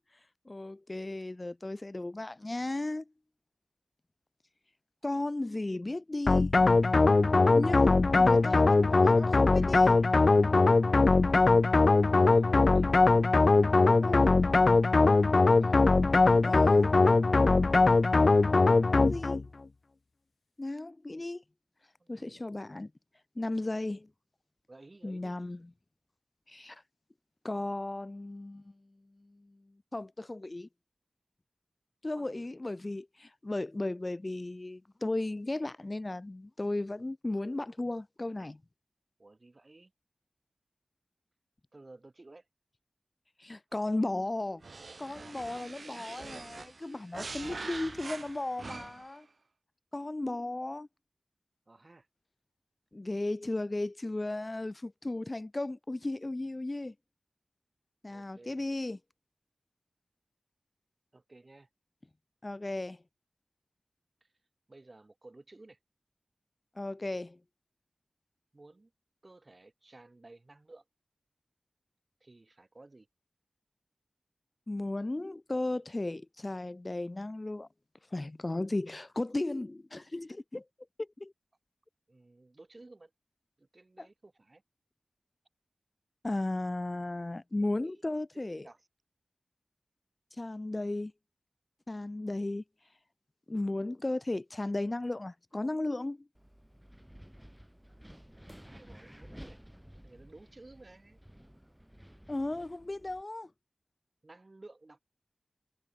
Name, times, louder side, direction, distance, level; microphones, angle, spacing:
voice 1, 0.1-3.0 5.0-6.5 7.5-10.0 14.0-14.5 16.4-16.9 19.0-19.4 20.6-21.4 21.8-22.9 23.3-24.1 25.0-25.6 26.5-26.8 27.4-28.7 29.3-29.5 29.9-30.7 32.0-38.6 43.4-44.6 45.0-49.3 49.9-50.9 52.9-56.9 58.0-59.0 62.4-63.0 66.7-67.4 74.7-77.7 78.0-80.6 81.0-81.3 84.0-84.1 86.2-88.7 90.3-91.1 91.9-92.9 93.5-96.2 102.3-103.5, left 2 dB, 35° left, 1.6 m, -35 dB
sound 1, 6.3-19.5, left 3 dB, 60° left, 0.4 m, -22 dB
voice 2, 12.0-12.9 13.9-15.8 22.0-22.4 24.7-25.3 32.2-32.8 39.2-39.9 41.7-42.5 51.7-52.1 58.1-58.6 61.1-61.7 64.2-64.3 64.7-65.8 68.5-68.9 69.2-70.8 72.2-73.1 82.1-83.1 83.6-84.6 87.8-88.0 88.3-88.9 98.6-99.6 100.0-101.2 104.2-105.0, right 2 dB, 40° right, 5.9 m, -55 dB
sound 2, 44.6-49.2, right 3 dB, 65° right, 2.3 m, -44 dB
Wind, 96.3-103.2, equal, 5° right, 3.5 m, -53 dB
wide cardioid pair, 65°, 0 cm